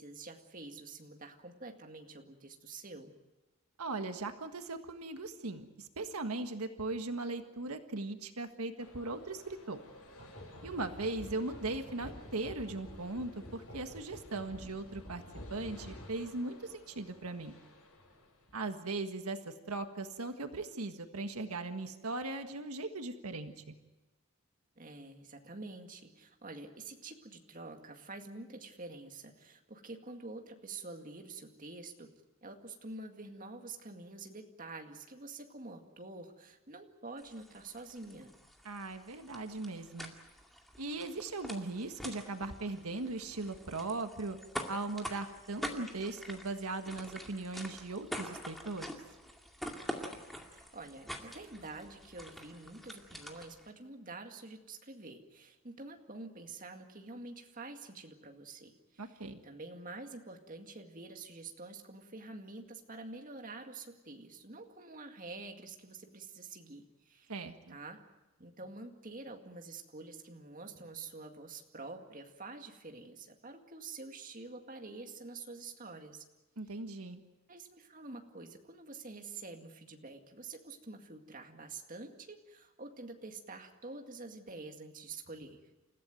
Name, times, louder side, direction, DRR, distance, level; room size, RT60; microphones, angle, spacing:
voice 1, 0.0-3.1 24.8-32.1 32.4-38.3 50.5-67.3 67.7-68.0 68.4-76.2 77.5-85.6, right 3 dB, 40° right, 4 dB, 2.1 m, -47 dB
voice 2, 3.8-9.8 10.6-15.2 15.5-17.5 18.5-23.7 38.6-40.1 40.8-44.4 44.7-49.0 59.0-59.4 67.3-67.8 76.6-77.2, right 2 dB, 90° right, 7 dB, 1.6 m, -39 dB
sound 1, 8.8-18.8, left 2 dB, 85° left, 7.4 m, -58 dB
sound 2, 10.1-16.3, equal, 55° left, 6.9 m, -49 dB
sound 3, 37.2-53.7, equal, ahead, 2.2 m, -46 dB
29.5 x 15.0 x 9.2 m, 1.1 s
head